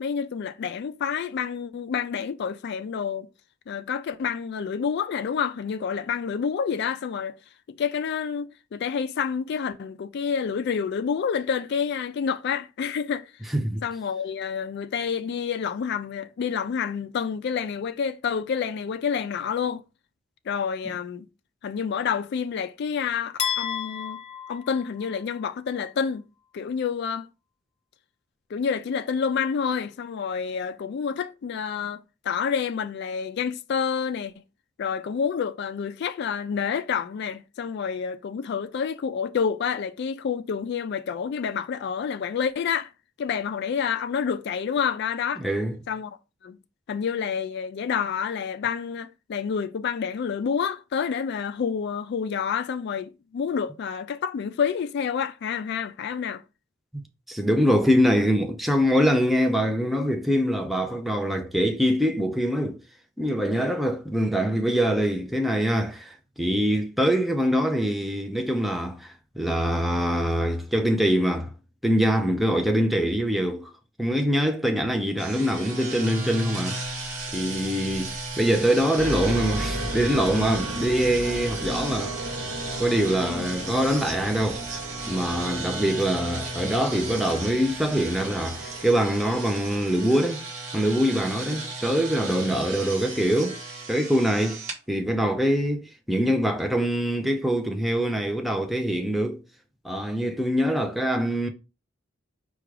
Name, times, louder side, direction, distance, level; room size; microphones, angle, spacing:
voice 1, 0.0-3.3 3.7-7.4 7.7-13.3 13.8-19.8 20.5-21.3 21.6-24.2 24.5-26.3 26.5-27.3 28.5-34.4 34.8-42.9 43.2-45.4 45.9-46.2 46.4-46.6 46.9-56.4 83.2-83.5, left 6 dB, 60° left, 0.3 m, -28 dB
sound 1, 23.4-25.5, left 8 dB, 35° left, 1.1 m, -32 dB
voice 2, 45.4-45.8 56.9-62.8 63.2-71.5 71.8-73.7 74.0-76.8 77.3-82.4 82.8-84.6 85.1-90.4 90.7-93.6 93.9-94.6 94.9-99.4 99.8-101.5, equal, ahead, 0.5 m, -24 dB
sound 2, 75.2-94.8, right 2 dB, 40° right, 1.5 m, -35 dB
sound 3, 79.0-90.2, right 1 dB, 70° right, 1.1 m, -35 dB
4.7 x 2.3 x 4.7 m
head